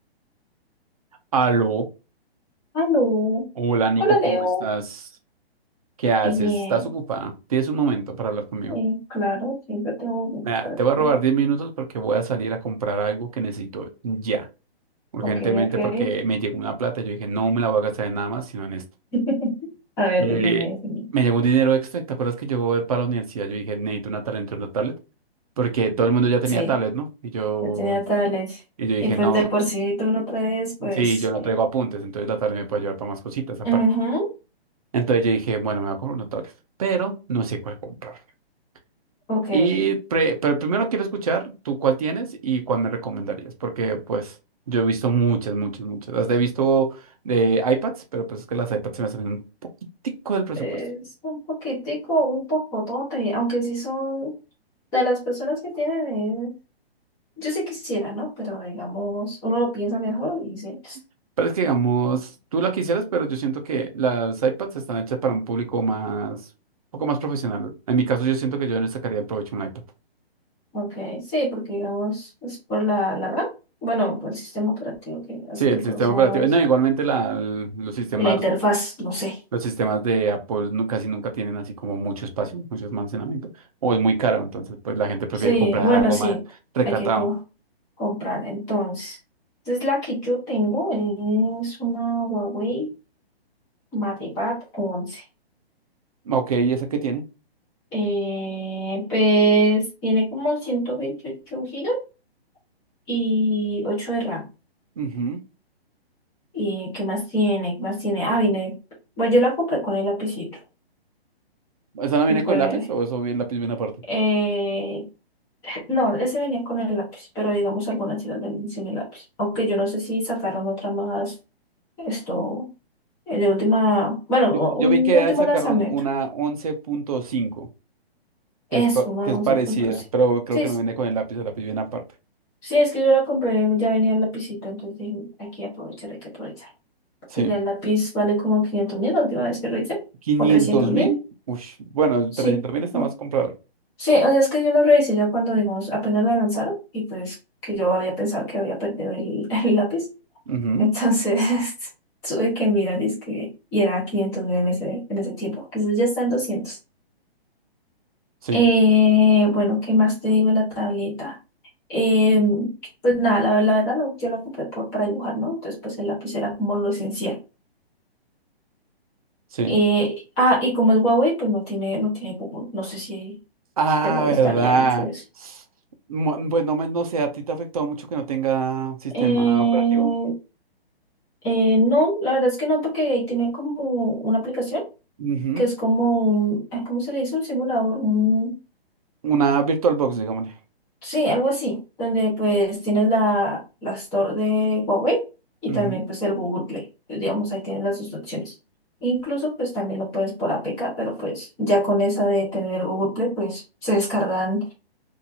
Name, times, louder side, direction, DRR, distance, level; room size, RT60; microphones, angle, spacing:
voice 1, 1.3-1.9 3.6-5.0 6.0-8.8 10.4-14.5 15.1-18.8 20.2-20.6 21.1-24.9 25.6-28.0 28.8-29.5 30.8-33.7 34.9-36.5 36.8-38.2 39.5-44.3 44.7-47.0 47.2-49.4 50.0-50.8 61.4-66.4 66.9-69.7 75.6-78.4 79.5-83.5 83.8-86.3 86.8-87.3 96.3-97.2 105.0-105.4 111.9-113.9 124.8-127.7 128.7-132.0 137.3-137.5 140.3-141.2 141.5-143.5 150.5-150.9 158.4-158.6 169.5-169.7 173.8-175.1 175.4-175.6 176.1-180.1 185.2-185.7 189.2-190.5 195.7-196.0, right 5 dB, 35° right, 5 dB, 0.6 m, -24 dB
voice 2, 2.7-3.5 4.0-4.7 6.2-6.9 8.7-11.1 15.2-16.1 19.1-19.5 20.0-21.0 26.5-26.7 27.6-28.6 29.0-31.0 31.3-31.5 33.6-34.3 39.3-39.8 50.6-54.3 54.9-56.5 57.4-61.0 70.7-73.5 73.8-75.6 75.9-76.5 78.2-79.4 85.4-86.4 86.9-87.3 88.0-89.2 89.7-92.9 93.9-95.2 97.9-102.0 103.1-104.4 106.5-108.8 109.2-110.5 112.3-112.8 114.1-115.0 115.6-121.3 122.0-122.7 123.3-125.9 128.7-129.8 130.5-130.7 132.6-136.7 137.3-140.0 140.4-141.1 142.4-142.6 142.9-143.1 144.0-147.4 147.6-150.1 150.8-151.7 152.2-156.8 158.5-161.3 161.9-162.7 163.0-167.4 169.7-173.3 174.0-175.1 179.1-180.3 181.4-184.8 185.6-188.6 191.0-195.2 195.6-198.5 199.0-204.7, equal, 10° left, -4 dB, 0.9 m, -23 dB
4.2 x 2.6 x 2.7 m, 0.30 s
hypercardioid pair, 165°, 32 cm